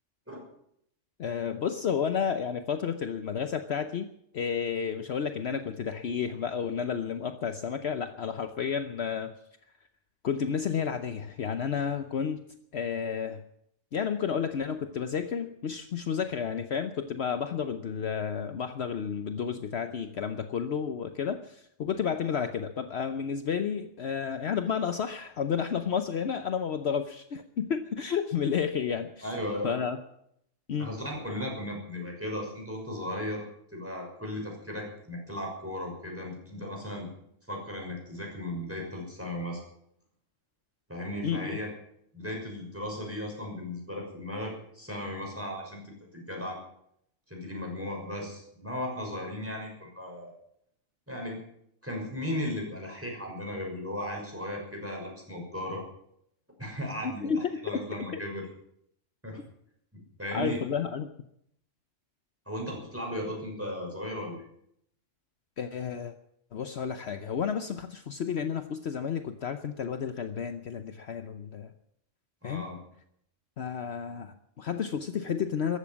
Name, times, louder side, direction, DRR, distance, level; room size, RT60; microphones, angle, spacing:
voice 1, 1.2-4.1 4.3-9.3 10.2-12.4 12.7-13.4 13.9-29.4 29.6-30.0 30.7-30.9 41.2-41.6 57.0-57.5 58.1-58.2 60.3-61.1 65.6-66.1 66.5-71.7 72.4-72.6 73.6-75.8, left 7 dB, 60° left, 8 dB, 1.0 m, -31 dB
voice 2, 29.2-29.8 30.8-33.5 33.7-37.1 37.5-39.6 40.9-41.7 42.1-46.6 47.3-50.3 51.1-51.4 51.8-55.8 56.6-58.5 59.2-59.4 59.9-60.6 62.5-64.3 72.4-72.8, left 1 dB, 10° right, 0 dB, 6.1 m, -36 dB
14.0 x 13.0 x 7.3 m, 0.72 s
omnidirectional pair, 1.3 m